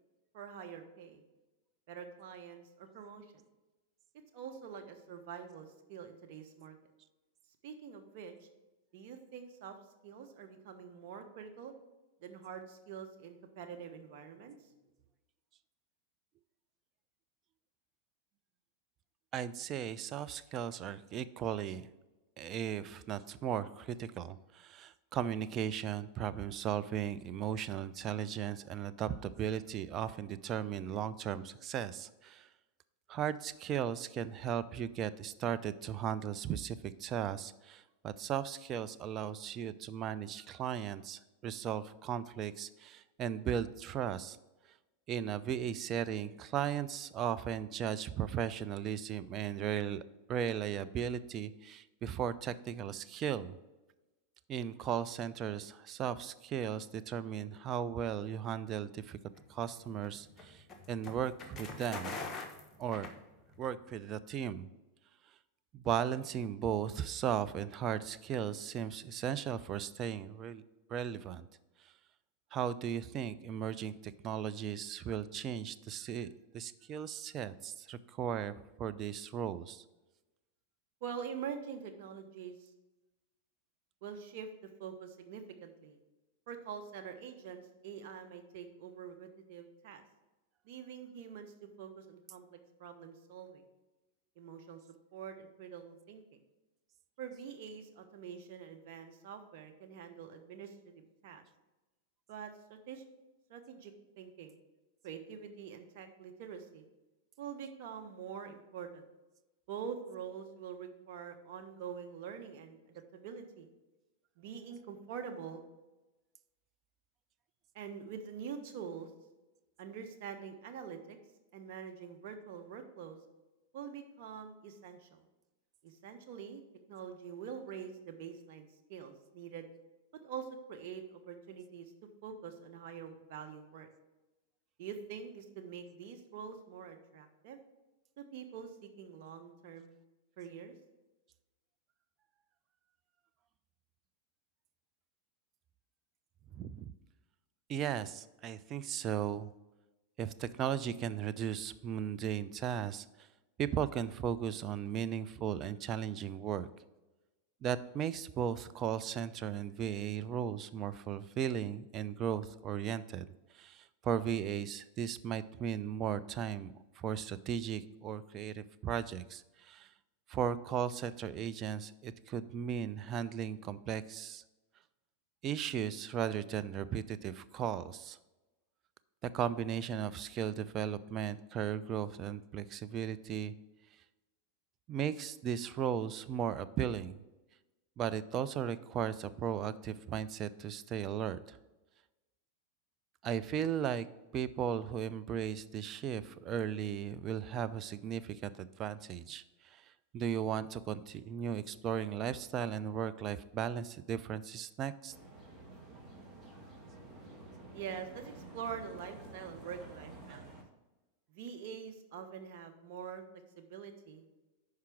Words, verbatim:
for higher pay, better clients, or promotion. It's also like a survival skill in today's market. Speaking of which, do you think soft skills are becoming more critical than hard skills in competitive environments? I'd say soft skills are equally, if not more, critical. Communication, problem solving, emotional intelligence, and adaptability often determine long term success. Hard skills can help you get started to handle specific tasks, but soft skills allows you to manage clients, resolve conflicts, and build trust. In a V A setting, clients often judge professionalism and rel- reliability before technical skill. In call centers, soft skills determine how well you handle difficult customers and work with them or work with the team. Balancing both soft and hard skills seems essential for staying re- relevant. How do you think emerging technologies will change the, si- the skill sets required for these roles? While emerging technologies will shift the focus significantly. For call center agents, A I may take over repetitive tasks, leaving humans to focus on complex problem solving, emotional support, and critical thinking. For V As, automation and advanced software can handle administrative tasks, but strate- strategic thinking, creativity, and tech literacy will become more important. Both roles will require ongoing learning and adaptability. Being comfortable and with the new tools, understanding analytics and managing virtual workflows will become essential. Essentially, technology will raise the baseline skills needed, but also create opportunities to focus on higher value work. Do you think this could make these roles more attractive to people seeking long term careers? Yes, I think so. If technology can reduce mundane tasks, people can focus on meaningful and challenging work. That makes both call center and V A roles more fulfilling and growth oriented. For V As, this might mean more time for strategic or creative projects. For call center agents, it could mean handling complex issues rather than repetitive calls. The combination of skill development, career growth, and flexibility makes these roles more appealing, but it also requires a proactive mindset to stay alert. I feel like people who embrace the shift early will have a significant advantage. Do you want to continue exploring lifestyle and work life balance differences next? Yes, let's explore the lifestyle and work life balance. V As often have more flexibility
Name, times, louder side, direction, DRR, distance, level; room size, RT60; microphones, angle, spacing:
voice 1, 0.3-1.2 1.9-3.4 4.3-6.8 7.6-8.5 8.9-9.8 10.0-11.7 12.2-14.7 81.0-82.7 84.0-86.0 86.5-90.0 90.6-93.6 94.4-94.8 95.1-96.4 97.2-101.4 102.3-103.0 103.5-104.5 105.0-106.8 107.4-109.0 109.7-113.7 114.4-115.6 117.7-119.1 119.8-121.2 121.5-123.2 123.7-125.2 125.8-126.6 126.9-129.7 130.2-131.9 132.2-133.9 134.8-137.6 138.2-140.0 140.4-140.7 207.7-210.6 211.3-213.2 213.6-214.2, right 7 dB, 60° right, 6 dB, 1.0 m, -45 dB
voice 2, 19.3-21.9 22.4-32.5 33.1-44.4 45.1-50.0 50.3-53.6 54.5-59.2 59.5-62.2 62.8-63.1 63.6-64.7 65.7-70.6 70.9-71.5 72.5-76.3 76.5-79.8 146.5-146.9 147.7-149.5 150.2-153.1 153.6-156.7 157.6-163.2 163.5-169.9 170.3-174.4 175.4-178.2 179.2-183.5 184.9-187.2 188.0-191.6 193.2-194.1 194.3-199.8 200.1-205.1, right 9 dB, 35° right, 14 dB, 0.4 m, -36 dB
sound 1, 59.3-63.7, left 3 dB, 20° left, 1.2 m, -44 dB
sound 2, 205.1-210.6, right 2 dB, 15° right, 1.7 m, -51 dB
5.7 x 4.7 x 6.1 m, 1.1 s
hypercardioid pair, 105°, 0 cm